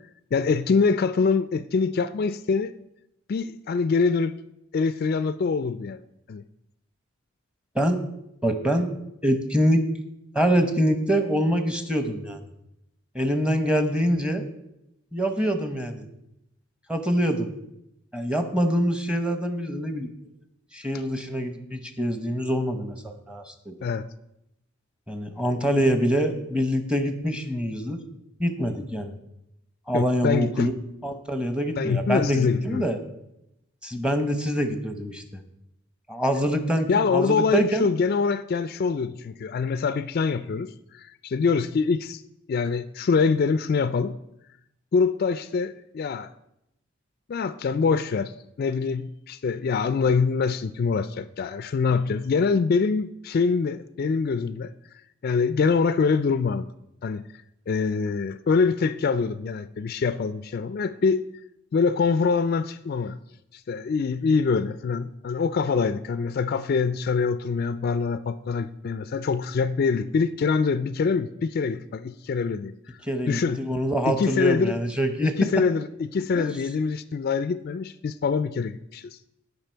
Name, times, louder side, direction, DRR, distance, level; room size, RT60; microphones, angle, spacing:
voice 1, 0.3-2.7 3.3-4.3 4.7-6.0 6.3-6.4 23.8-24.1 29.9-30.7 31.8-32.8 36.9-42.2 42.5-44.2 44.9-46.3 47.3-48.3 48.6-54.7 55.2-56.7 57.0-57.2 57.7-61.2 61.7-63.2 63.5-72.7 73.3-73.6 74.2-74.7 75.2-79.2, left 5 dB, 45° left, 13 dB, 0.3 m, -24 dB
voice 2, 8.4-8.9 9.2-9.9 10.3-12.4 13.1-14.4 15.1-16.1 16.9-17.5 18.1-20.1 20.7-23.9 25.1-28.0 28.4-29.2 29.9-30.7 31.0-33.0 33.8-35.4 36.1-37.9 73.0-75.3 76.3-76.5, equal, 5° right, 7 dB, 0.8 m, -25 dB
15.5 x 5.7 x 4.5 m, 0.84 s
head